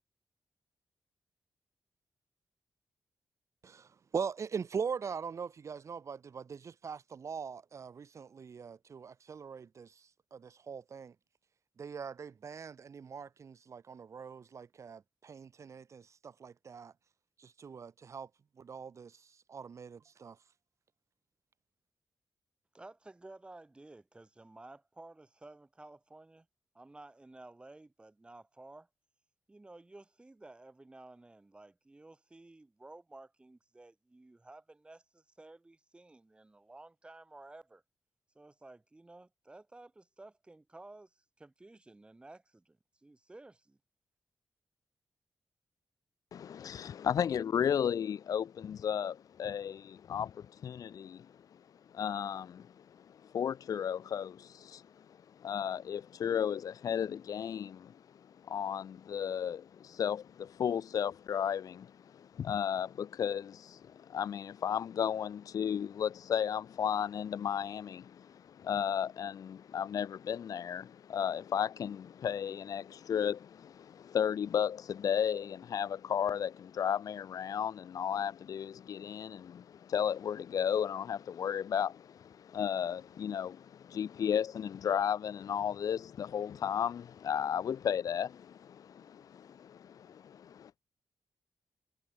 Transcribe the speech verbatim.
Well, in, in Florida, I don't know if you guys know about it, but they just passed a law uh, recently uh, to accelerate this uh, this whole thing. They uh, they banned any markings like on the roads, like uh, paint and anything stuff like that, just to uh, to help with all this automated stuff. That's a good idea because in my part of Southern California, I'm not in L A, but not far. You know, you'll see that every now and then. Like, you'll see road markings that you haven't necessarily seen in a long time or ever. So it's like, you know, that type of stuff can cause confusion and accidents. You, seriously. I think it really opens up a opportunity um, for Turo hosts. Uh, if Turo is ahead of the game on the self, the full self-driving, uh, because I mean, if I'm going to, let's say I'm flying into Miami, uh, and I've never been there, uh, if I can pay an extra thirty bucks a day and have a car that can drive me around, and all I have to do is get in and tell it where to go, and I don't have to worry about uh, you know, GPSing and driving and all this the whole time, I would pay that.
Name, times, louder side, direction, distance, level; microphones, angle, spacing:
voice 1, 3.6-11.1 11.8-16.9 17.4-18.3 18.6-20.4, right 6 dB, 50° right, 1.6 m, -42 dB
voice 2, 22.7-26.5 26.7-28.9 29.5-37.8 38.3-43.8, right 2 dB, 15° right, 1.4 m, -54 dB
voice 3, 46.3-51.3 51.9-52.7 53.1-54.8 55.4-58.0 58.4-90.7, left 8 dB, 65° left, 0.5 m, -34 dB
wide cardioid pair, 140°, 7 cm